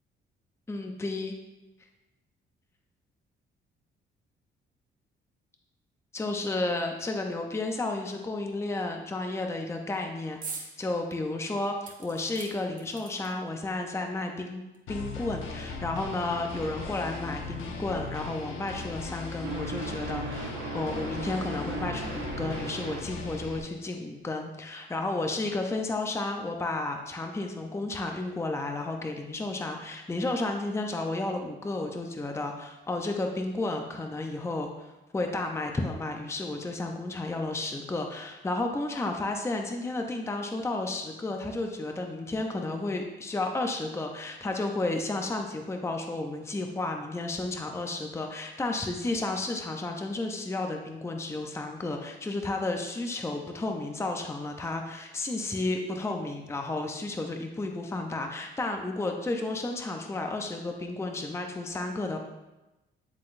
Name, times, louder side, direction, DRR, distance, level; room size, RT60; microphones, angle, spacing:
voice 1, 0.7-1.4 6.1-14.6 14.9-62.2, left 2 dB, 15° left, 3 dB, 0.6 m, -32 dB
sound 1, 10.4-10.7 11.1-11.2 11.8-13.5 14.4-14.5 14.7-14.8, right 4 dB, 45° right, 1.2 m, -42 dB
sound 2, 14.9-23.6, left 4 dB, 80° left, 0.9 m, -38 dB
sound 3, 19.4-23.0, right 4 dB, 75° right, 1.1 m, -37 dB
9.6 x 3.8 x 2.6 m, 1.0 s
cardioid pair, 90°, 20 cm